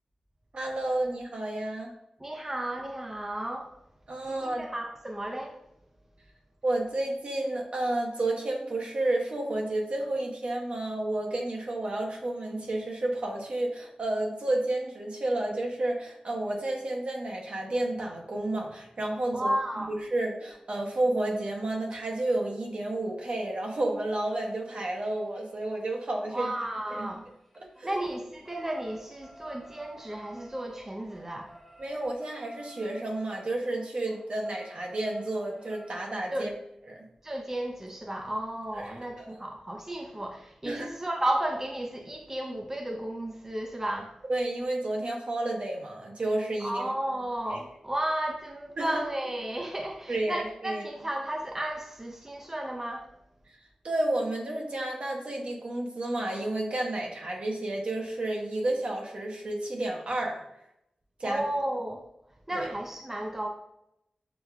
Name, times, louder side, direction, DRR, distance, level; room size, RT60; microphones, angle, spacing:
voice 1, 0.5-1.9 4.1-4.6 6.6-19.5 19.9-26.5 26.9-27.1 27.8-28.0 31.8-36.5 36.9-37.0 38.7-39.3 40.6-40.9 44.3-46.9 47.5-47.6 48.8-49.0 50.1-50.8 53.8-60.4 61.2-61.4 62.5-62.7, right 1 dB, 60° right, 0 dB, 0.7 m, -31 dB
voice 2, 2.2-3.7 4.3-5.6 19.3-19.9 26.3-27.3 27.8-31.5 36.3-36.5 37.2-44.1 46.6-53.1 61.2-62.1 62.5-63.5, right 1 dB, 20° right, 1 dB, 0.4 m, -33 dB
sound 1, 21.9-22.0 23.7-27.2 27.5-36.2 37.9-38.0 38.2-38.3 38.6-38.7, right 1 dB, 10° left, 0.8 m, -53 dB
6.0 x 2.2 x 2.3 m, 0.81 s
wide cardioid pair, 70°, 2 cm